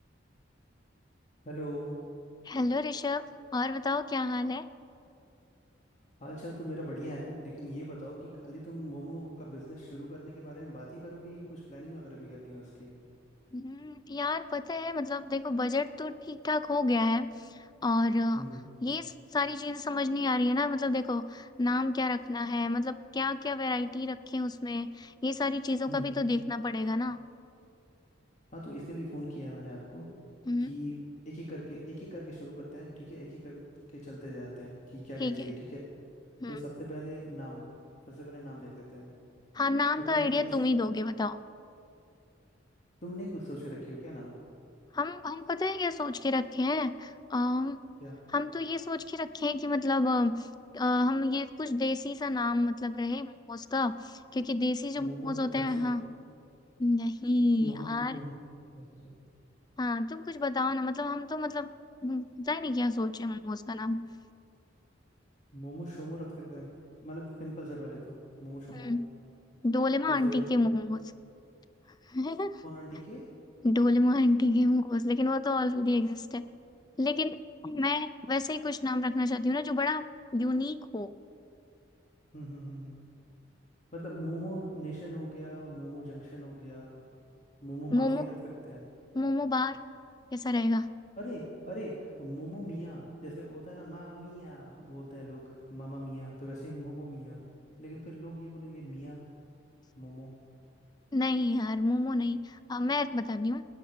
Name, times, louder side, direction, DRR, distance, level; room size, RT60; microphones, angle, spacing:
voice 1, 1.4-1.9 6.2-12.9 18.4-18.6 25.9-26.4 28.5-30.1 30.6-30.9 31.3-33.6 33.9-35.8 36.5-37.6 38.1-39.1 40.0-40.5 43.0-44.4 48.0-48.2 55.0-55.9 57.6-58.3 58.7-59.1 65.5-66.7 67.0-68.9 70.0-70.7 72.6-73.3 82.3-83.0 83.9-87.0 87.6-88.3 88.7-88.9 91.2-97.4 97.8-99.2 100.0-100.3, equal, 40° left, -4 dB, 1.7 m, -41 dB
voice 2, 2.5-3.2 3.5-4.7 13.5-17.3 17.8-18.5 18.8-27.2 30.5-30.7 35.2-35.4 36.4-36.6 39.5-41.4 44.9-47.8 48.3-50.5 50.7-56.0 56.8-58.2 59.8-61.7 62.0-64.0 68.7-69.1 69.6-71.0 72.1-72.6 73.6-76.5 77.0-77.4 77.6-80.0 80.3-81.1 87.9-88.3 89.1-89.8 90.3-90.9 101.1-103.6, left 2 dB, 20° left, 13 dB, 0.4 m, -29 dB
19.5 x 9.4 x 5.7 m, 2.6 s
head